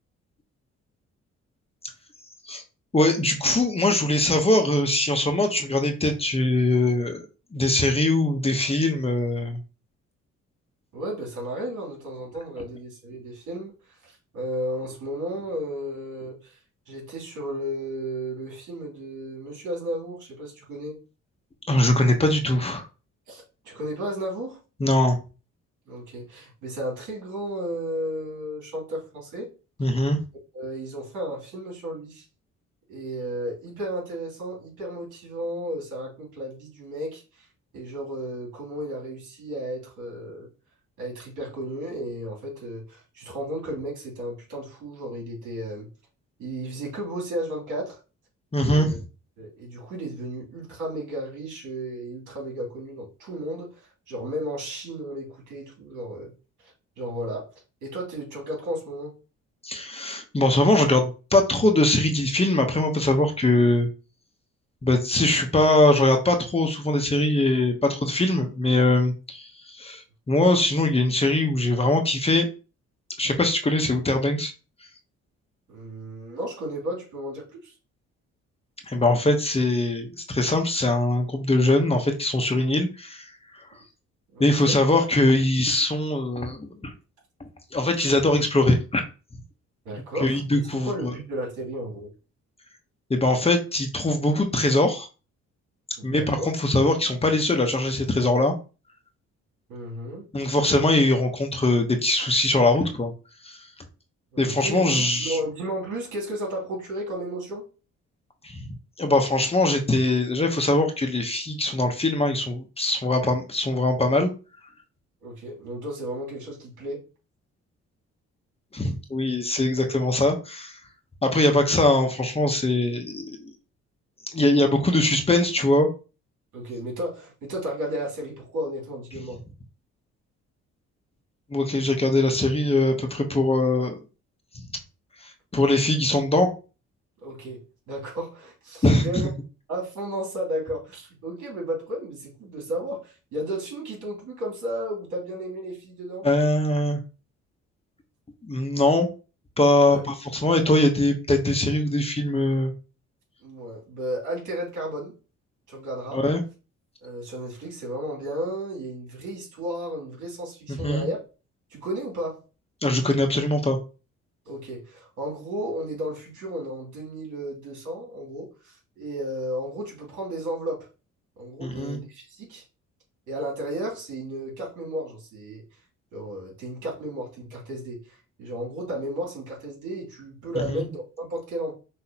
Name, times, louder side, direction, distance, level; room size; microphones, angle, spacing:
voice 1, 2.9-9.6 21.7-22.9 24.8-25.2 29.8-30.2 48.5-49.0 59.6-63.9 64.8-72.5 73.2-74.5 78.9-83.3 84.4-86.9 87.7-89.0 90.2-91.1 93.1-95.1 96.0-98.5 100.3-103.1 103.4-103.6 104.4-105.4 108.4-114.3 118.7-120.8 121.2-123.5 124.3-125.9 131.5-134.0 134.5-134.6 135.2-136.5 138.8-139.3 146.2-147.0 148.5-149.1 149.6-152.7 156.1-156.4 160.7-161.1 162.8-163.8 171.6-172.0 180.7-180.8, left 2 dB, 20° left, 0.8 m, -22 dB
voice 2, 10.9-16.6 16.9-21.0 23.3-24.6 25.9-29.5 30.5-32.2 32.9-37.5 37.7-40.5 41.0-45.9 46.4-48.0 48.6-49.0 49.4-53.7 54.1-56.3 56.6-57.5 57.8-59.1 75.7-77.7 84.3-84.8 89.8-92.1 96.0-96.5 99.7-100.2 104.3-107.7 115.2-117.0 126.5-129.4 137.2-139.3 139.7-146.3 149.8-150.0 153.4-155.1 155.7-156.2 157.0-161.2 161.7-162.4 164.5-170.9 171.4-172.6 173.3-175.6 176.1-181.7, right 1 dB, 80° right, 2.7 m, -33 dB
5.9 x 2.7 x 2.8 m
cardioid pair, 90°, 30 cm